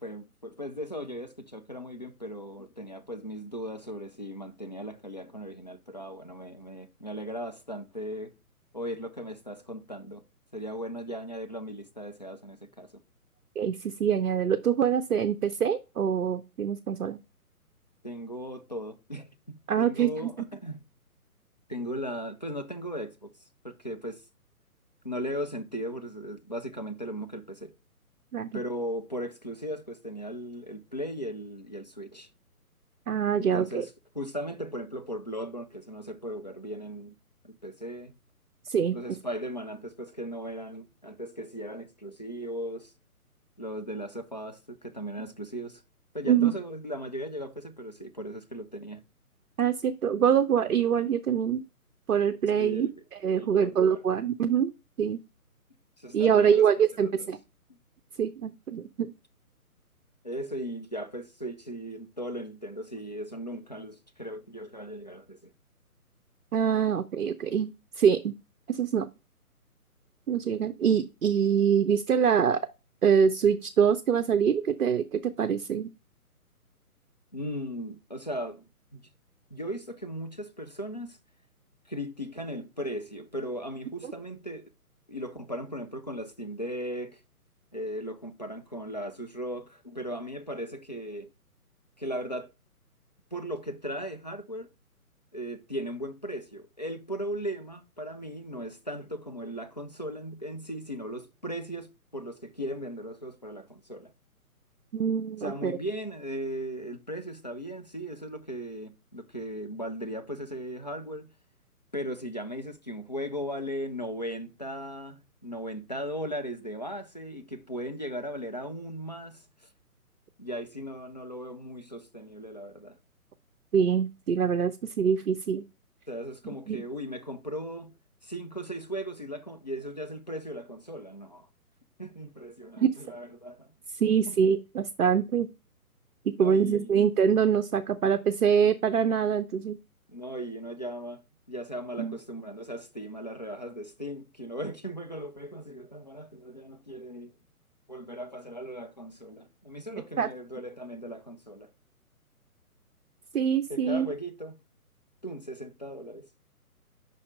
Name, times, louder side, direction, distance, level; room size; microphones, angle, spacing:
voice 1, 0.0-8.3 8.7-10.2 10.5-12.9 18.0-20.8 21.7-23.3 23.6-24.2 25.0-27.7 28.5-32.3 33.4-37.1 37.4-38.1 38.9-42.9 43.6-45.8 46.1-49.0 52.6-52.9 53.4-54.0 56.0-57.3 57.7-57.8 60.2-65.5 77.3-78.6 78.9-79.0 79.5-81.2 81.9-84.7 85.1-87.2 87.7-91.3 92.0-92.5 93.3-94.7 95.3-104.1 105.4-111.3 111.9-119.4 120.4-123.0 126.1-127.9 128.2-131.5 132.0-133.7 134.0-134.5 136.3-136.9 140.1-141.2 141.5-147.3 147.9-151.7 153.7-154.5 155.2-156.3, equal, 30° left, 0.4 m, -37 dB
voice 2, 13.6-17.2 19.7-20.1 28.3-28.6 33.1-33.8 38.7-39.0 46.2-46.5 49.6-51.6 52.1-52.9 53.2-54.7 55.0-55.2 56.1-57.4 58.2-59.1 66.5-68.3 68.7-69.1 70.3-72.6 73.0-75.9 104.9-105.8 123.7-125.6 126.7-126.8 132.8-132.9 133.9-135.5 136.3-139.8 142.0-142.1 150.2-150.3 153.3-154.1, right 7 dB, 65° right, 0.6 m, -24 dB
5.4 x 4.2 x 5.0 m
figure-of-eight pair, 140°, 45 cm